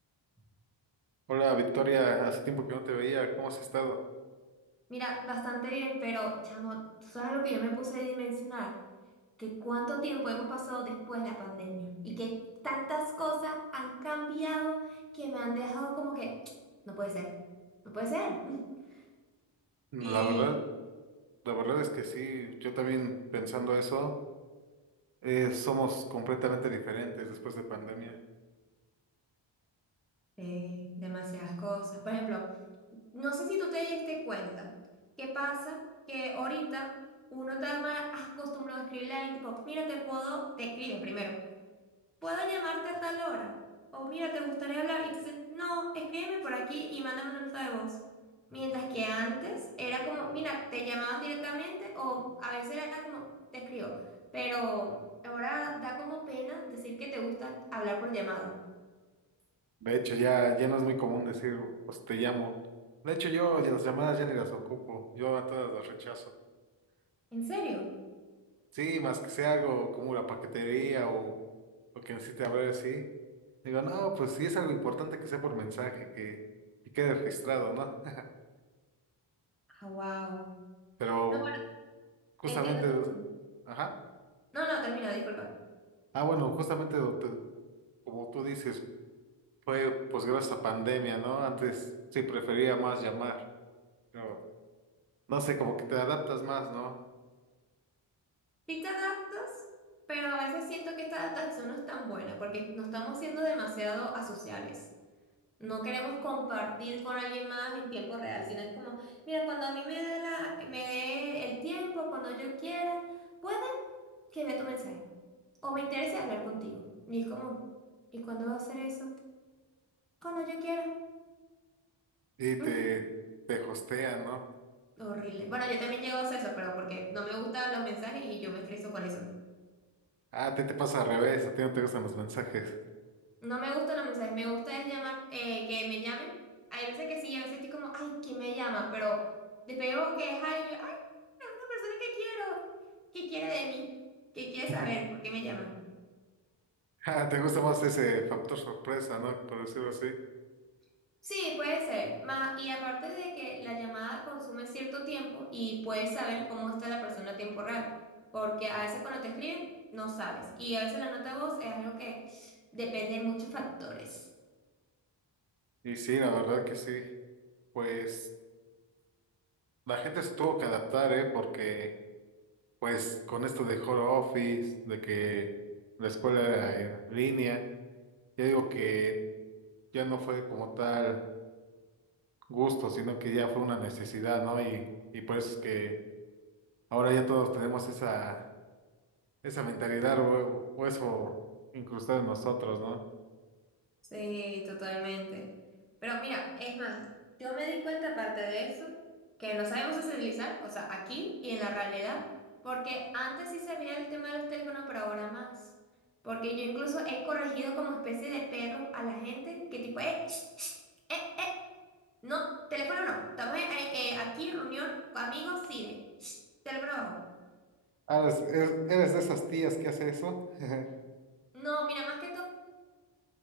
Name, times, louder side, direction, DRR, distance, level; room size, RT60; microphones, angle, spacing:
voice 1, 1.3-4.0 19.9-20.6 21.4-24.1 25.2-28.2 59.8-62.5 63.0-66.2 68.7-71.3 72.1-73.0 73.6-76.4 76.9-78.2 81.0-81.4 82.4-83.1 83.7-83.9 86.1-87.4 88.1-88.8 89.7-91.8 92.1-93.4 94.1-94.4 95.3-96.9 122.4-123.0 123.5-124.4 130.3-132.8 147.0-150.2 165.8-167.1 167.7-168.2 169.9-171.9 172.8-175.5 176.0-177.6 178.4-179.2 179.9-181.2 182.5-184.8 185.1-185.9 186.9-188.4 189.4-191.3 191.7-193.0 218.1-220.9, right 5 dB, 55° right, 7 dB, 0.6 m, -31 dB
voice 2, 4.9-8.8 9.4-16.4 16.9-17.4 17.8-18.7 20.0-20.5 30.4-32.5 33.1-34.7 35.2-36.9 37.3-41.4 42.2-43.6 43.9-48.1 48.5-54.1 54.3-58.5 67.3-67.9 79.7-80.4 81.3-81.6 82.5-82.8 84.5-85.5 98.7-99.6 100.1-104.8 105.6-113.0 113.4-113.9 114.3-115.0 115.6-117.7 118.1-119.2 120.2-120.9 122.6-122.8 125.0-129.3 133.4-136.3 136.7-139.3 139.7-141.0 141.4-142.6 143.1-143.9 144.3-145.8 151.2-158.0 158.3-164.3 194.1-195.5 196.0-197.1 197.4-199.0 199.4-202.3 202.6-205.6 206.2-210.8 211.1-211.6 212.2-216.4 216.6-217.2 221.5-222.4, right 1 dB, ahead, -4 dB, 1.2 m, -36 dB
4.9 x 4.9 x 4.9 m, 1.3 s
wide cardioid pair, 160°, 45 cm